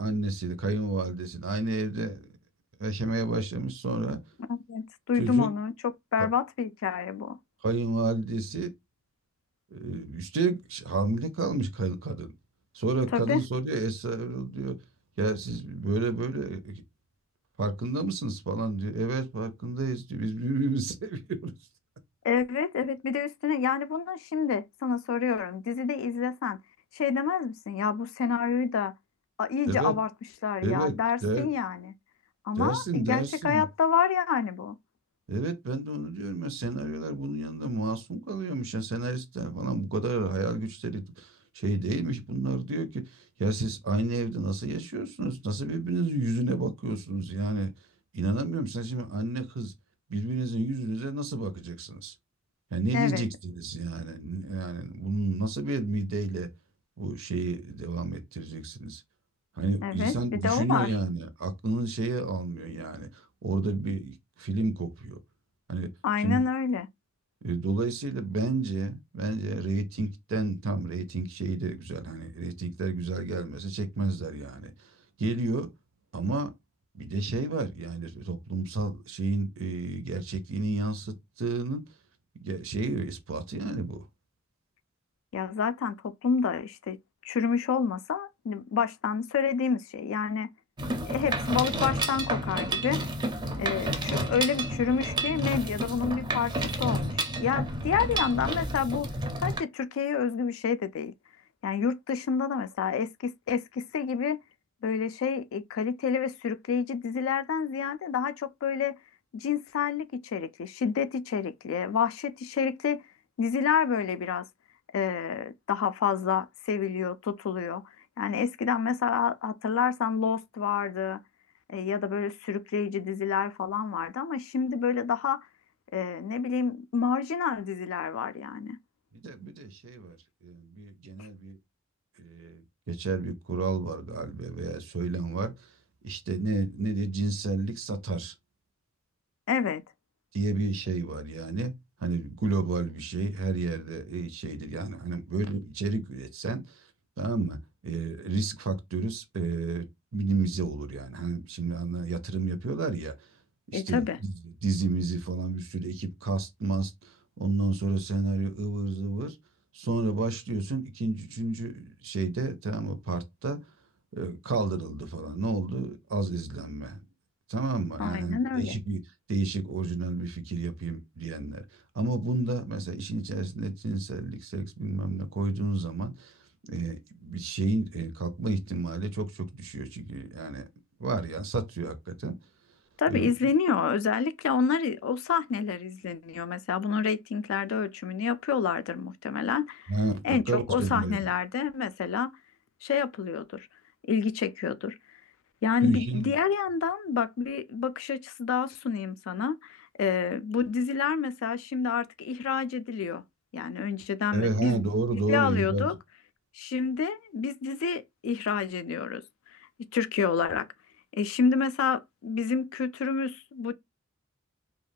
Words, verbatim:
annesiyle, kayınvalidesiyle aynı evde yaşamaya başlamış. Sonra Evet, duydum çocuk onu. Çok berbat bir hikaye bu. kayınvalidesi e, üstelik hamile kalmış kay- kadın. Sonra kadın Tabii. soruyor, Esra Erol diyor, ya siz böyle böyle farkında mısınız falan diyor. Evet farkındayız diyor. Biz birbirimizi seviyoruz. Evet, evet. Bir de üstüne yani bunu şimdi sana soruyorum. Dizide izlesen şey demez misin? Ya bu senaryoyu da a, iyice Evet, abartmışlar ya evet dersin der, yani. Ama dersin gerçek dersin. hayatta var yani bu. Evet ben de onu diyorum ya, senaryolar bunun yanında masum kalıyormuş ya, senaristler falan bu kadar hayal güçleri şey değilmiş. Bunlar diyor ki ya siz aynı evde nasıl yaşıyorsunuz? Nasıl birbirinizin yüzüne bakıyorsunuz? Yani inanamıyorum, sen şimdi anne kız birbirinizin yüzünüze nasıl bakacaksınız? Yani ne Evet. diyeceksiniz yani? Yani bunun nasıl bir mideyle bu şeyi devam ettireceksiniz? Hani Evet. insan Bir de o düşünüyor var. yani, aklının şeyi almıyor yani. Orada bir film kopuyor. Hani şimdi Aynen öyle. e, dolayısıyla bence bence reytingden, tam reyting şeyi de güzel. Hani reytingler güzel gelmese çekmezler yani. Geliyor ama bir de şey var yani, toplumsal şeyin e, gerçekliğini yansıttığının ge- şeyi ispatı yani bu. Ya zaten toplumda işte çürümüş olmasa hani baştan söylediğimiz şey yani e, hepsi balık baştan kokar gibi. E, çü- öyle bir çürümüş ki medyada bunun bir parçası olmuş. Ya diğer yandan mesela bu sadece Türkiye'ye özgü bir şey de değil. Yani yurt dışında da mesela eski, eskisi gibi böyle şey e, kaliteli ve sürükleyici dizilerden ziyade daha çok böyle cinsellik içerikli, şiddet içerikli, vahşet içerikli diziler böyle biraz e, daha fazla seviliyor, tutuluyor. Yani eskiden mesela hatırlarsan Lost vardı e, ya da böyle sürükleyici diziler falan vardı ama şimdi böyle daha e, ne bileyim marjinal diziler var yani. Bir de bir de şey var. e, Bir genel bir e, geçer bir kural var galiba veya söylem var. İşte ne ne de cinsellik satar Evet, diye bir şey var yani. Hani global bir şey, her yerde e, şeydir yani, hani böyle içerik üretsen, tamam mı? E, risk faktörü e, minimize olur yani. Hani şimdi anla, yatırım yapıyorlar ya, e işte tabii. dizi- dizimizi falan, bir sürü ekip, cast mast, ondan sonra senaryo ıvır zıvır, sonra başlıyorsun ikinci üçüncü şeyde, tamam mı, partta e, kaldırıldı falan, ne oldu? Az izlenme. Tamam mı? Yani Aynen öyle. değişik bir değişik orijinal bir fikir yapayım diyenler. Ama bunda mesela işin içerisinde cinsellik, seks bilmem ne koyduğun zaman e, bir şeyin e, kalkma ihtimali çok çok düşüyor. Çünkü yani var ya, satıyor hakikaten. E, Tabii izleniyor. Özellikle onlar o sahneler izleniyor. Mesela bunun reytinglerde ölçümünü yapıyorlardır muhtemelen. ha, En çok bakarız o şeylere. sahnelerde mesela şey yapılıyordur, ilgi çekiyordur. Yani bir İşin diğer yandan bak bir bakış açısı daha sunayım sana. Ee, bu diziler mesela şimdi artık ihraç ediliyor. Yani önceden evet, biz ha, doğru dizi doğru ihraç. alıyorduk. Şimdi biz dizi ihraç ediyoruz. e, Türkiye olarak. E şimdi mesela bizim kültürümüz bu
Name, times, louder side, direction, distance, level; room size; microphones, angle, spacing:
voice 1, 0.0-2.3 2.8-4.2 5.2-5.5 7.6-8.7 9.7-12.3 12.7-14.8 15.2-16.8 17.6-21.5 29.7-29.9 30.6-31.0 31.2-31.5 32.6-33.7 35.3-41.3 41.6-43.1 43.4-47.7 48.1-49.7 50.1-52.1 52.7-56.5 57.0-59.0 59.6-63.1 63.4-65.2 65.7-65.9 66.2-66.4 67.4-74.7 75.2-75.7 76.1-76.5 77.0-81.8 82.4-84.0 129.2-130.2 130.4-131.6 132.2-132.6 132.9-135.5 136.0-138.3 140.3-141.7 142.0-146.6 147.2-149.9 150.1-153.1 153.7-154.1 154.4-156.9 157.4-159.3 159.7-163.6 164.1-167.0 167.5-169.0 169.3-171.6 172.0-176.3 176.6-180.7 181.0-182.4 183.1-183.3 189.9-191.2 195.8-196.3 204.3-205.9, right 3 dB, 85° right, 0.6 m, -31 dB
voice 2, 4.5-5.7 6.1-7.4 13.1-13.4 22.2-26.6 26.9-28.9 29.4-30.1 30.4-31.9 32.4-34.8 52.9-53.3 59.8-60.9 66.0-66.9 85.3-87.0 87.2-90.5 91.1-93.0 93.6-96.5 96.8-99.1 99.4-101.1 101.6-104.4 104.8-109.0 109.3-113.0 113.4-114.5 114.9-117.8 118.2-121.2 121.7-125.4 125.9-128.8 139.5-139.8 153.7-154.2 168.0-168.8 183.0-190.0 190.2-192.3 192.8-193.7 194.1-195.0 195.6-203.2 203.5-204.8 205.3-205.9 206.6-209.2 209.9-210.7 211.1-213.7, left 6 dB, 80° left, 0.3 m, -28 dB
Mechanisms, 90.8-99.6, right 1 dB, 20° right, 0.4 m, -31 dB
2.4 x 2.3 x 3.2 m
head